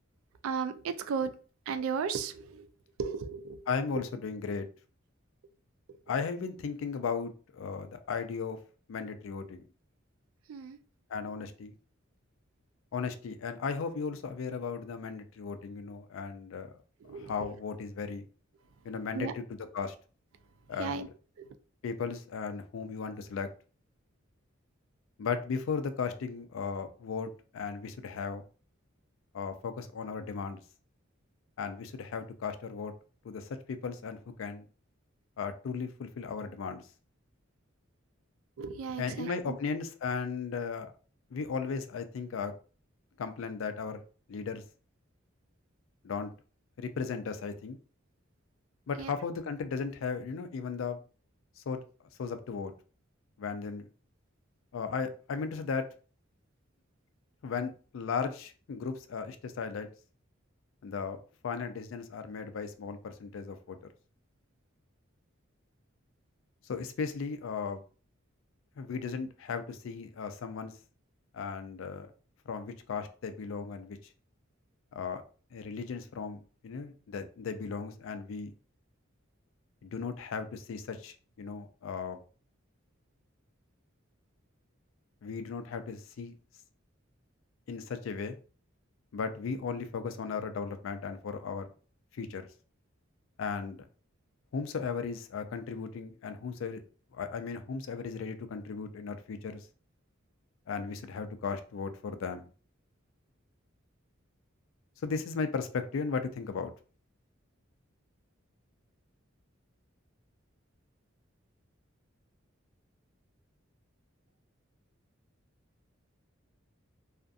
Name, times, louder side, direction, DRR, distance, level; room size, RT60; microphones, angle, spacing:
voice 1, 0.4-1.3 1.7-2.7 3.0-3.7 10.5-10.8 17.0-17.3 19.1-19.3 20.8-21.1 21.4-21.5 38.6-39.6 49.0-49.1, right 6 dB, 90° right, 11 dB, 0.3 m, -35 dB
voice 2, 3.7-4.7 6.1-8.6 8.9-9.6 11.1-11.7 12.9-16.7 17.1-18.3 18.8-20.0 20.7-21.1 21.8-23.5 25.2-28.4 29.3-30.6 31.6-32.9 33.2-34.6 35.4-36.8 39.0-40.9 41.3-42.5 43.2-44.0 44.3-44.6 46.0-46.3 46.8-47.8 48.9-51.0 51.7-51.8 52.2-52.7 53.4-53.9 54.7-55.9 57.4-59.9 60.8-63.8 66.7-67.8 68.8-70.7 71.3-72.1 72.5-74.0 74.9-75.2 75.5-78.5 79.8-82.2 85.2-86.3 87.7-88.3 89.1-91.7 92.1-92.5 93.4-93.9 94.5-96.8 97.1-99.7 100.7-102.5 105.0-106.7, left 5 dB, 70° left, 9 dB, 0.4 m, -36 dB
2.5 x 2.4 x 2.3 m, 0.38 s
head